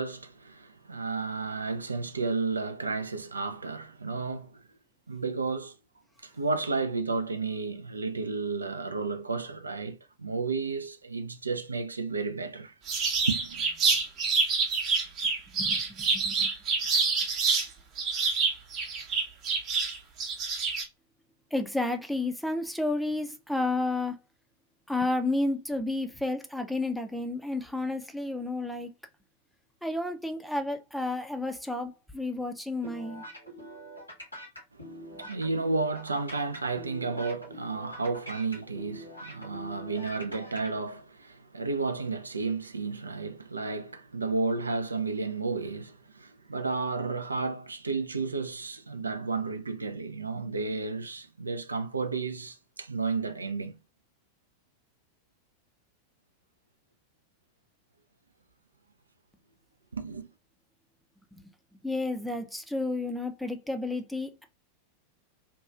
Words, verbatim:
first uh, existential uh, crisis after, you know, because what's life without any little uh, roller coaster, right? Movies, it just makes it very better. Exactly. Some stories uh, are meant to be felt again and again. And honestly, you know, like, I don't think I will uh, ever stop rewatching mine. You know what? Sometimes I think about uh, how funny it is. Uh, we never get tired of rewatching that same scenes, right? Like the world has a million movies, but our heart still chooses that one repeatedly. You know, there's there's comfort is knowing that ending. Yes, that's true. You know, predictability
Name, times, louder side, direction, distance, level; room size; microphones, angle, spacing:
voice 1, 0.0-4.6 5.1-5.7 6.2-12.7 13.3-13.6 34.7-53.7 59.9-60.3, right 4 dB, 75° right, 0.3 m, -32 dB
sound 1, 12.9-17.7 18.0-20.8, right 4 dB, 35° right, 0.7 m, -27 dB
voice 2, 15.6-16.5 21.5-24.2 24.9-28.9 29.8-33.2 61.3-61.4 61.8-64.5, left 2 dB, ahead, 0.4 m, -31 dB
sound 2, 32.8-40.7, equal, 85° left, 1.2 m, -44 dB
2.9 x 2.3 x 2.3 m
figure-of-eight pair, 90°, 0 cm